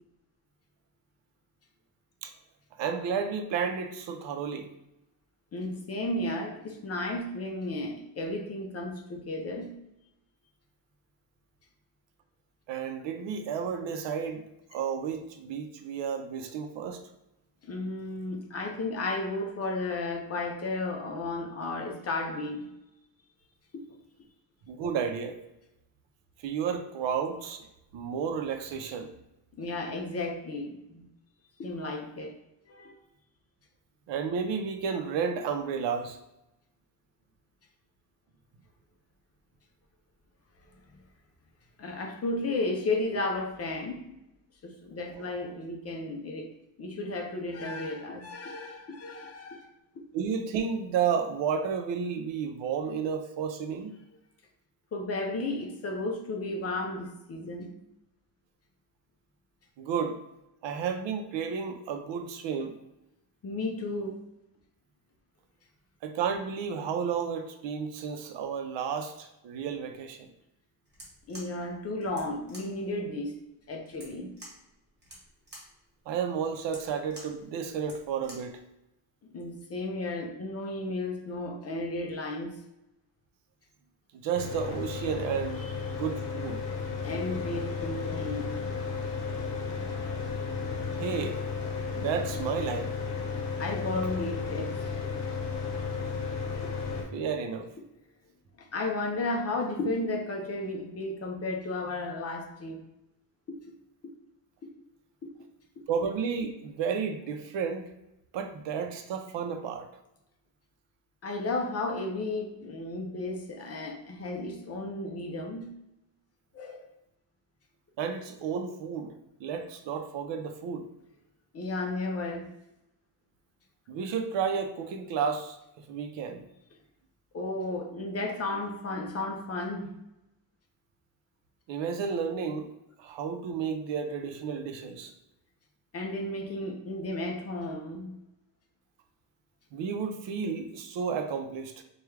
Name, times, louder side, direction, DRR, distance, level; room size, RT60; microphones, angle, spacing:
voice 1, 2.8-4.7 12.7-14.4 14.7-17.0 24.7-25.4 26.4-27.7 27.9-29.1 34.1-36.2 45.1-45.3 50.1-53.9 59.8-60.2 60.6-62.8 66.0-70.3 76.1-78.6 84.1-86.6 91.0-91.4 91.9-92.9 97.1-97.7 105.9-107.9 108.3-109.9 118.0-120.9 123.9-126.5 131.7-135.1 139.7-141.8, right 6 dB, 70° right, 7 dB, 0.6 m, -32 dB
voice 2, 5.5-9.8 17.6-22.7 29.6-31.0 31.6-32.3 32.7-33.0 41.8-44.0 44.6-46.5 46.8-49.7 54.9-57.7 63.4-64.2 71.3-73.4 73.7-74.3 79.3-82.6 85.6-85.8 87.0-88.6 93.6-95.0 98.6-102.8 103.5-103.6 105.2-105.3 111.2-115.7 116.5-116.9 121.5-122.5 127.3-129.9 135.9-138.1, left 2 dB, 35° left, 2 dB, 0.5 m, -33 dB
sound 1, 70.9-78.6, right 1 dB, 20° right, 1.2 m, -50 dB
Mechanical fan, 84.4-97.0, left 5 dB, 65° left, 0.9 m, -33 dB
4.7 x 2.3 x 3.2 m, 0.88 s
cardioid pair, 155°, 45 cm